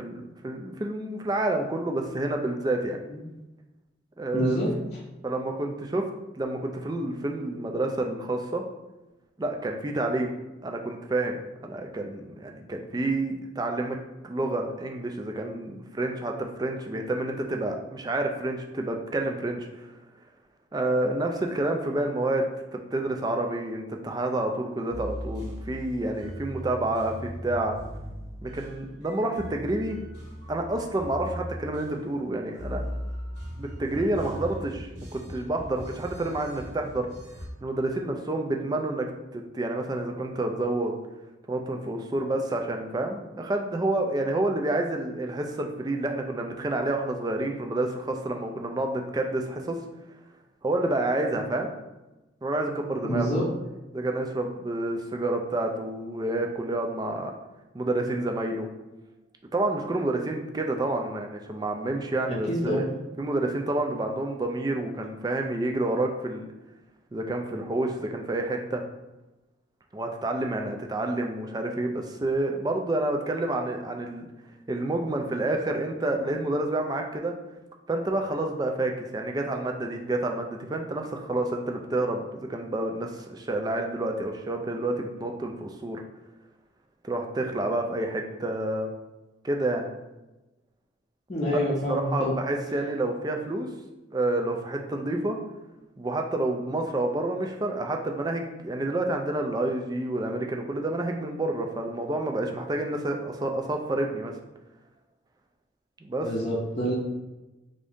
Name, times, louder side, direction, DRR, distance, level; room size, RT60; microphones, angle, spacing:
voice 1, 0.0-3.0 4.2-4.6 5.2-6.1 6.4-8.6 9.4-10.3 10.6-11.4 11.7-14.0 14.2-19.9 20.7-27.8 28.4-30.0 30.5-32.8 33.6-37.1 37.6-39.1 39.3-41.0 41.5-49.8 50.6-51.7 52.4-53.4 53.9-57.3 57.7-58.7 59.5-62.8 63.2-66.5 67.1-68.8 69.9-74.3 74.7-77.3 77.9-86.0 87.0-88.9 89.4-89.9 91.5-91.6 91.9-93.7 94.1-95.4 96.0-104.3 106.0-106.3, right 2 dB, 20° right, 3 dB, 0.3 m, -29 dB
voice 2, 4.3-5.0 53.0-53.4 62.3-62.9 91.3-92.3 106.2-106.9, equal, 30° left, -5 dB, 0.6 m, -27 dB
sound 1, 24.9-37.5, equal, 60° right, 1.0 m, -39 dB
3.6 x 2.6 x 3.5 m, 1.0 s
head